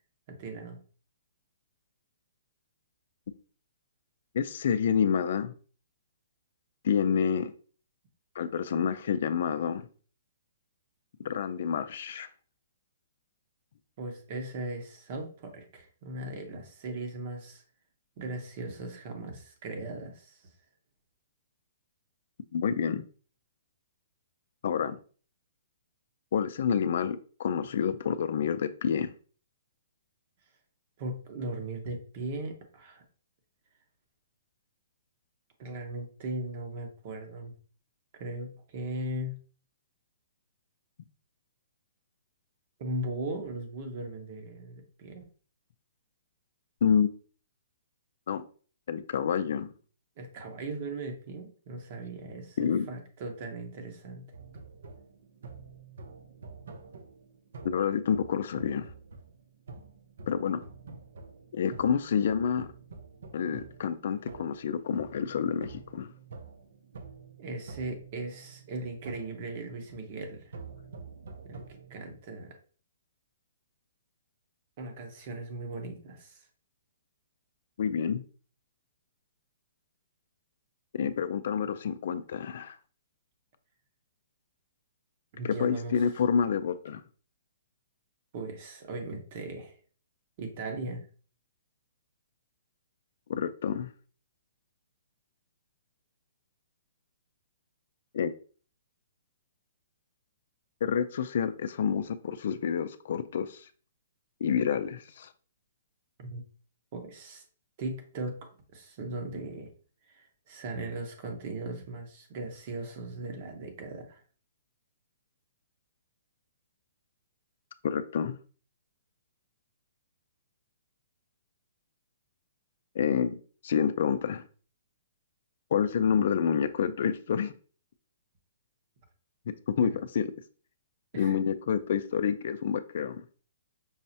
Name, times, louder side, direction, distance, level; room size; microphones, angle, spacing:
voice 1, 0.3-0.8 14.0-17.6 18.2-20.4 31.0-33.0 35.6-37.5 38.2-39.4 42.8-45.3 50.2-52.6 52.9-54.3 67.4-70.5 71.4-72.6 74.8-76.5 85.3-86.0 88.3-89.7 90.4-91.1 106.2-106.4 106.9-107.4 107.8-109.7 110.0-114.2 129.8-130.0 131.1-131.4, right 2 dB, 45° right, 0.9 m, -38 dB
voice 2, 4.3-5.5 6.8-7.5 8.4-9.9 11.2-12.3 22.5-23.1 24.6-25.0 26.3-29.1 46.8-47.1 48.3-48.4 48.9-49.7 52.6-52.9 57.6-58.9 60.3-60.6 61.5-62.7 63.3-66.1 77.8-78.2 80.9-82.8 85.4-87.0 93.3-93.9 98.1-98.3 100.8-103.7 104.4-105.3 117.8-118.4 123.0-124.4 125.7-127.5 129.5-130.3 131.2-133.2, left 7 dB, 60° left, 0.3 m, -28 dB
sound 1, 54.3-72.2, right 4 dB, 70° right, 0.6 m, -48 dB
5.5 x 2.0 x 2.7 m
hypercardioid pair, 150°, 0 cm